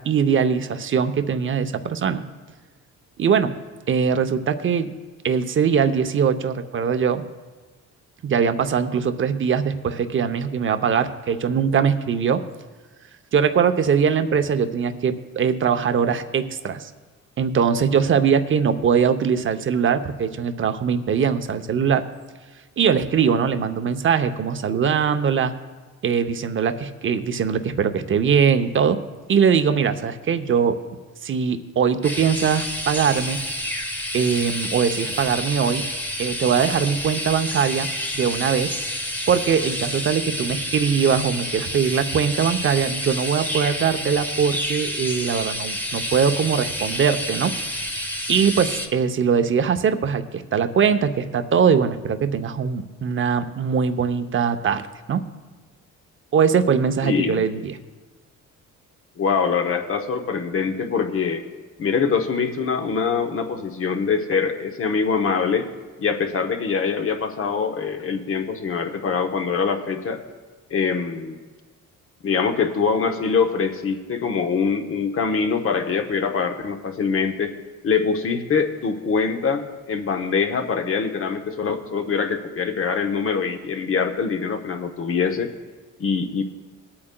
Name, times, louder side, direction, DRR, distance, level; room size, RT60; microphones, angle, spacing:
voice 1, 0.0-2.2 3.2-3.5 3.9-4.9 5.2-7.2 8.2-12.4 13.3-16.9 17.4-22.0 22.8-25.5 26.0-29.0 29.3-30.8 31.2-33.4 34.1-35.9 36.2-37.9 38.1-38.7 39.3-47.5 48.1-55.2 56.3-57.8, right 7 dB, 40° right, 9 dB, 0.7 m, -21 dB
sound 1, 32.0-48.9, equal, 5° left, 1.1 m, -29 dB
voice 2, 57.0-57.5 59.2-61.4 61.8-65.7 66.0-70.2 70.7-71.4 72.2-77.6 77.8-85.5 86.0-86.4, left 5 dB, 45° left, 6 dB, 0.9 m, -24 dB
21.0 x 8.6 x 2.2 m, 1.3 s
cardioid pair, 110°, 31 cm